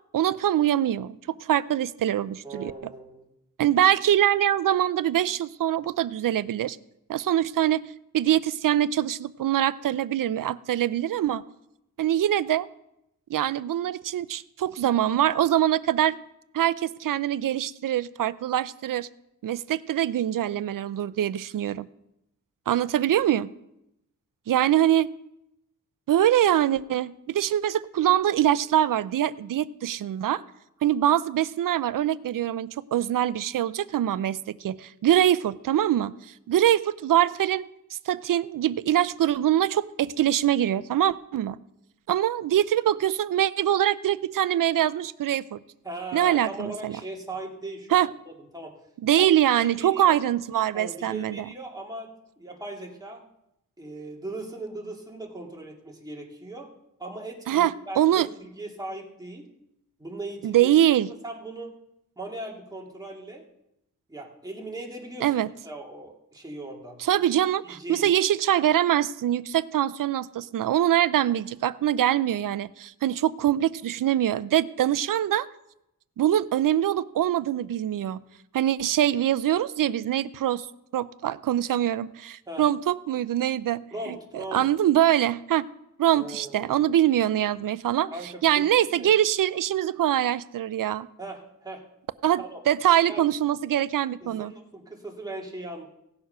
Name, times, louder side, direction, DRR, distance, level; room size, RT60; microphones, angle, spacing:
voice 1, 0.1-2.7 3.6-6.8 7.1-7.8 8.1-11.4 12.0-12.7 13.3-16.2 16.5-19.1 19.4-21.9 22.7-23.5 24.5-25.1 26.1-30.4 30.8-36.1 36.5-37.7 38.1-41.6 42.1-45.6 46.1-47.0 47.9-48.1 49.0-51.4 57.5-58.3 60.4-61.1 65.2-65.5 67.0-75.5 76.2-78.2 78.5-80.7 80.9-85.7 86.0-91.1 92.2-94.5, right 11 dB, 85° right, 17 dB, 0.5 m, -24 dB
voice 2, 2.4-3.3 45.8-48.7 49.2-49.3 49.5-50.2 50.7-52.1 52.4-53.2 53.8-56.7 57.0-59.5 60.0-60.7 61.1-61.7 62.2-63.4 64.1-65.3 65.6-67.0 67.7-68.2 82.5-82.6 83.9-84.7 86.1-86.9 88.1-89.1 91.2-91.8 92.4-92.6 93.1-93.3 94.2-95.9, right 2 dB, 10° right, -1 dB, 2.2 m, -38 dB
17.0 x 6.7 x 5.5 m, 0.84 s
wide cardioid pair, 120°, 32 cm